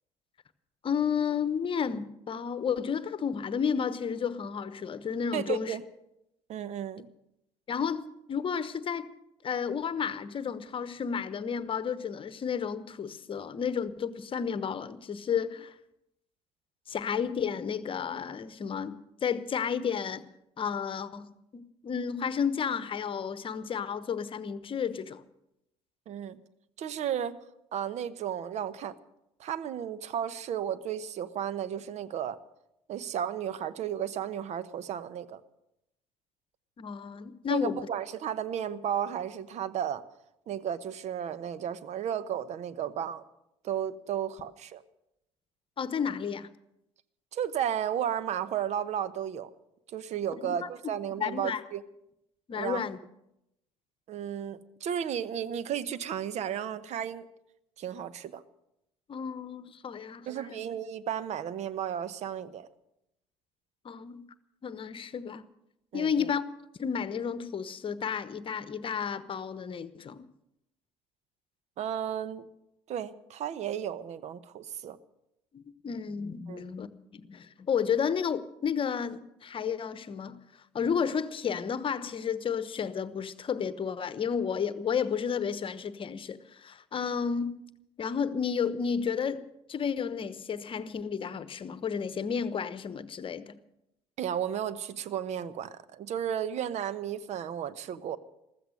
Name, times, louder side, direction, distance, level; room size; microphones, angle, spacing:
voice 1, 0.8-5.8 7.7-9.1 9.4-15.7 16.9-20.2 20.6-25.2 36.8-37.9 45.8-46.5 50.4-50.6 51.2-51.6 52.5-53.0 59.1-60.6 63.8-64.3 64.6-65.5 65.9-66.4 66.8-70.3 75.5-80.4 80.7-87.6 88.0-93.6, left 7 dB, 40° left, 1.0 m, -32 dB
voice 2, 5.3-5.8 6.5-7.1 26.1-26.4 26.8-27.4 27.7-28.9 29.4-32.4 32.9-35.4 37.5-40.0 40.5-43.2 43.6-44.8 47.3-49.5 49.9-51.8 52.5-52.9 54.1-57.3 57.8-58.4 60.3-62.7 65.9-66.3 71.8-72.5 72.9-75.0 76.5-76.6 94.2-98.2, right 9 dB, 55° right, 1.0 m, -33 dB
15.0 x 14.0 x 6.4 m
hypercardioid pair, 60°, 14 cm